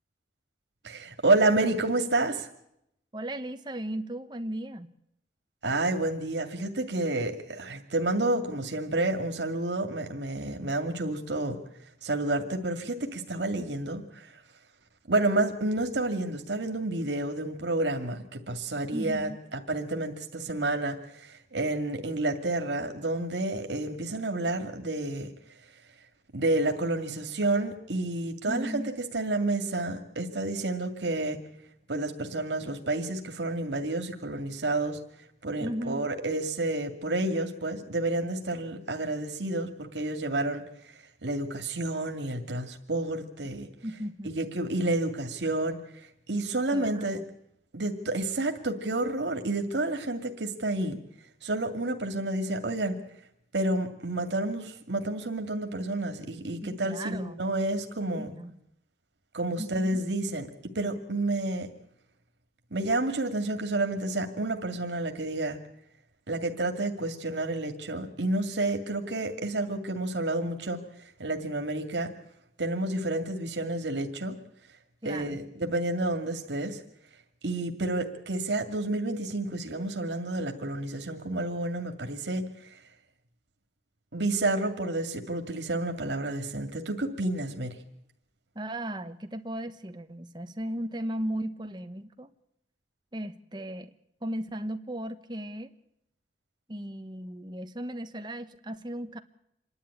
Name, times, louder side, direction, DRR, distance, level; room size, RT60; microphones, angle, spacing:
voice 1, 0.8-2.5 5.6-11.6 12.0-14.4 15.1-25.3 26.3-31.4 31.9-35.0 35.4-40.9 41.2-43.7 44.2-47.2 47.7-51.0 51.4-53.0 53.5-58.3 59.3-60.5 60.7-61.7 62.7-65.6 66.3-72.1 72.6-74.4 75.0-76.8 77.4-82.8 84.1-87.8, right 2 dB, 90° right, 5 dB, 2.2 m, -30 dB
voice 2, 3.1-4.9 18.9-19.4 28.4-28.9 35.6-36.1 43.8-44.3 46.7-47.2 56.6-57.4 58.2-58.6 59.6-60.0 75.0-75.4 88.5-92.3 93.1-93.9 94.2-95.7 96.7-99.2, right 1 dB, 25° right, 8 dB, 1.1 m, -36 dB
27.0 x 11.0 x 9.9 m, 0.77 s
head